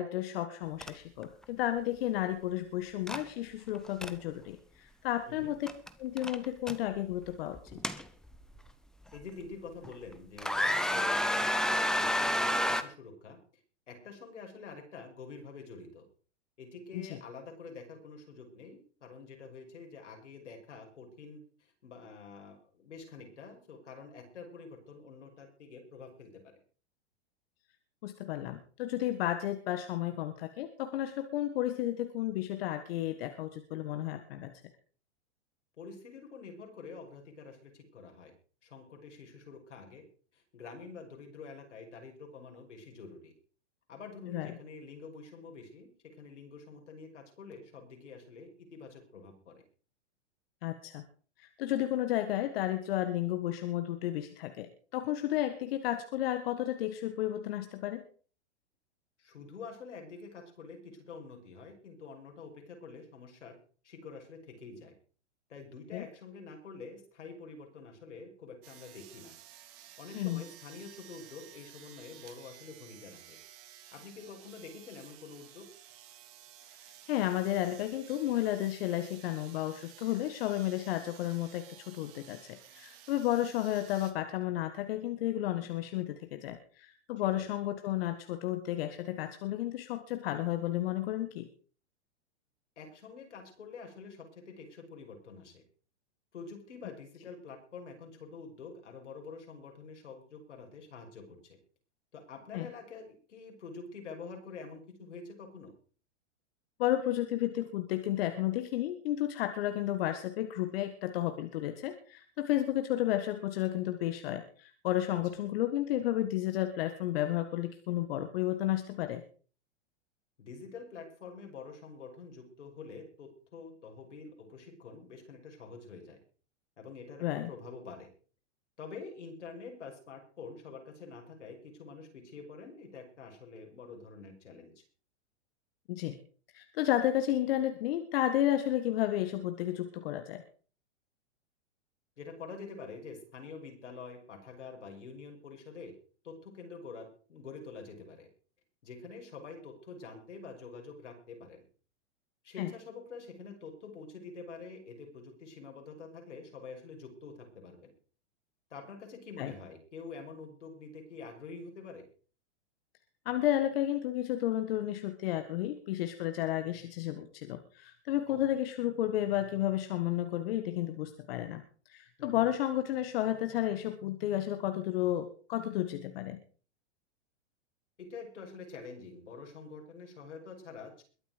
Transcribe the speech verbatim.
সব সমস্যা শিকড়। কিন্তু আমি দেখি নারী পুরুষ বৈষম্য আর শিশু সুরক্ষা কিন্তু জরুরি। তো আপনার মতে তিনটির মধ্যে কোনটা আগে গুরুত্ব পাওয়া উচিত? এই যে তিনটির কথা বললেন যে সুরক্ষা, একটার সঙ্গে আসলে আরেকটা গভীরভাবে জড়িত। এটিকে জি, আলাদা করে দেখার কোনো সুযোগ নেই। কারণ যেটা হয়েছে যে আগে দেখা কঠিন বা বেশ খানিকটা। সো কারণ একটার পরিবর্তন অন্যটার দিকে প্রভাব ফেলতে পারে। বুঝতে পারলাম। তো যদি বাজেট বা সময় কম থাকে তখন আসলে কোন পরিস্থিতিতে কোন বিষয়টা আগে দেখা উচিত বলে মনে হয় আপনার কাছে? পরিস্থিতির উপর নির্ভর করে অগ্রাধিকার আসলে ঠিক করা হয়। সংকটে শিশু সুরক্ষা আগে, গ্রামীণ বা দরিদ্র এলাকায় দারিদ্র্য কমানো বেশি জরুরি। আবার ধরুন রাইট। যেখানে লিঙ্গ বৈষম্য বেশি, সেখানে লিঙ্গ সমতা নিয়ে কাজ করলে সব দিকেই আসলে ইতিবাচক প্রভাব পড়ে। আচ্ছা। তো যদি কোনো জায়গায় দারিদ্র্য আর লিঙ্গ বৈষম্য দুটোই বেশি থাকে, তখন শুধু একদিকে কাজ করলে আর কতটা টেকসই পরিবর্তন আসতে পারে? শুধু আসলে একদিকে কাজ করলে কিছুটা উন্নতি হয়, কিন্তু অন্যটা উপেক্ষা করলে সমস্যার শিকড় আসলে থেকেই যায়। তাই দুই টা ওকে। একসঙ্গে না করলে স্থায়ী পরিবর্তন আসলে খুব একটা আমরা দেখি না। অনেক হুম। সময় স্থানীয় ছোট উদ্যোগ এই সমন্বয়ে বড় আসলে ভূমিকা রাখে। আপনি কি কখনো দেখেছেন এমন কোনো উদ্যোগ? হ্যাঁ, আমাদের এলাকায় কিন্তু মহিলাদের সেলাই শেখানো বা অসুস্থ হলে সবাই মিলে সাহায্য করার মতো একটা ছোট উদ্যোগ আছে। তবে বড় সহায়তা বা কাঠামো না থাকায় কিন্তু এগুলো অনেক সময় সীমিত থেকে যায়। তো বড় সেটাই। সংগঠন আর ছোট উদ্যোগ একসাথে কাজ করলে কিন্তু সবচেয়ে ভালো হয় বলে মনে করেন কি? একসঙ্গে কাজ করলে আসলে সবচাইতে টেকসই পরিবর্তন আসে। প্রযুক্তি বা বুঝছি। ডিজিটাল প্ল্যাটফর্ম এখন ছোট উদ্যোগ আরো বড়, বড় সংগঠনের সহযোগ বাড়াতে সাহায্য করছে। তো আপনার হ্যাঁ, এলাকায় কি প্রযুক্তি ব্যবহার করে এমন কিছু হয়েছে কখনো? বড় প্রযুক্তিভিত্তিক উদ্যোগ কিন্তু এখনো দেখিনি। কিন্তু ছাত্ররা কিন্তু WhatsApp এ গ্রুপে একটা তহবিল তুলেছে। তো Facebook এ ছোট ব্যবসার প্রচারও কিন্তু বেশ হয়। বড় আচ্ছা। সংগঠনগুলোও কিন্তু এভাবে ডিজিটাল প্ল্যাটফর্ম ব্যবহার করলে কি কোনো বড় পরিবর্তন আসতে পারে? ডিজিটাল প্ল্যাটফর্মে বড় সংগঠন যুক্ত হলে তথ্য, তহবিল ও প্রশিক্ষণ বেশ খানিকটা সহজ হয়ে যায় এবং এটার একটা রাইট। প্রভাবও বাড়ে। তবে ইন্টারনেট বা স্মার্টফোন সবার কাছে না থাকায় কিছু মানুষ পিছিয়ে পড়েন। এটা একটা আসলে বড় ধরনের চ্যালেঞ্জ। জি। তো যাদের কাছে ইন্টারনেট নেই তাদের আসলে কিভাবে এসব উদ্যোগে যুক্ত করা যায়? যেটা করা যেতে পারে যে স্থানীয় বিদ্যালয়, পাঠাগার বা ইউনিয়ন পরিষদে তথ্য কেন্দ্র গড়া গড়ে তোলা যেতে পারে, যেখানে সবাই তথ্য জানতে বা যোগাযোগ রাখতে পারেন। হ্যাঁ, স্বেচ্ছাসেবকরা সেখানে তথ্য পৌঁছে দিতে পারে। এতে প্রযুক্তির সীমাবদ্ধতা থাকলে সবাই আসলে যুক্তও থাকতে পারবেন। তা আপনার কাছে কি মনে রাইট। হয় কেউ এমন উদ্যোগ নিতে কি আগ্রহী হতে পারে? আমাদের এলাকায় কিন্তু কিছু তরুণ-তরুণী সত্যিই আগ্রহী, বিশেষ করে যারা আগে স্বেচ্ছাসেবক ছিল। তবে আচ্ছা। কোথা থেকে শুরু করবে বা কিভাবে সমন্বয় করবে এটা কিন্তু বুঝতে পারে না। তো হুম হুম। বড় সংগঠনের সহায়তা ছাড়া এসব উদ্যোগ আসলে কতদূর কতদূর যেতে পারে? এটা একটু আসলে চ্যালেঞ্জিং। বড় সংগঠনের সহায়তা ছাড়া ছ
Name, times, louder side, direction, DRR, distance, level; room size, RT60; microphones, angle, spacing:
voice 1, 0.0-5.7 6.0-7.8 16.9-17.2 28.0-34.5 44.3-44.5 50.6-51.0 51.4-58.0 65.9-66.0 70.1-70.4 77.1-91.5 102.5-102.7 106.8-119.2 127.2-127.5 135.9-136.1 136.5-140.4 152.6-152.7 159.4-159.5 163.2-171.6 171.9-176.4, left 13 dB, 55° left, 8 dB, 1.6 m, -32 dB
sound 1, 0.8-0.9 1.2-1.4 3.1-3.2 3.7-4.1 5.7-5.9 6.2-6.8 7.5-8.5 9.1-9.2 9.8-10.1 10.4-12.8, left 1 dB, ahead, 1.0 m, -30 dB
voice 2, 9.1-13.4 13.9-16.0 16.6-21.4 21.8-26.6 35.8-38.3 38.6-40.0 40.3-43.3 43.9-49.6 59.2-63.6 63.8-64.9 65.5-69.3 70.0-73.4 73.9-75.7 87.4-87.5 92.8-95.6 96.3-101.6 102.1-105.7 120.4-126.2 126.8-128.1 128.8-134.8 142.2-145.9 146.2-148.3 148.8-151.6 152.4-157.9 158.7-162.0 168.3-168.4 172.2-172.5 178.0-181.0, left 4 dB, 85° left, 3 dB, 5.9 m, -47 dB
sound 2, 68.6-84.1, right 11 dB, 40° right, 3.1 m, -54 dB
22.0 x 8.1 x 5.2 m, 0.40 s
hypercardioid pair, 125°, 35 cm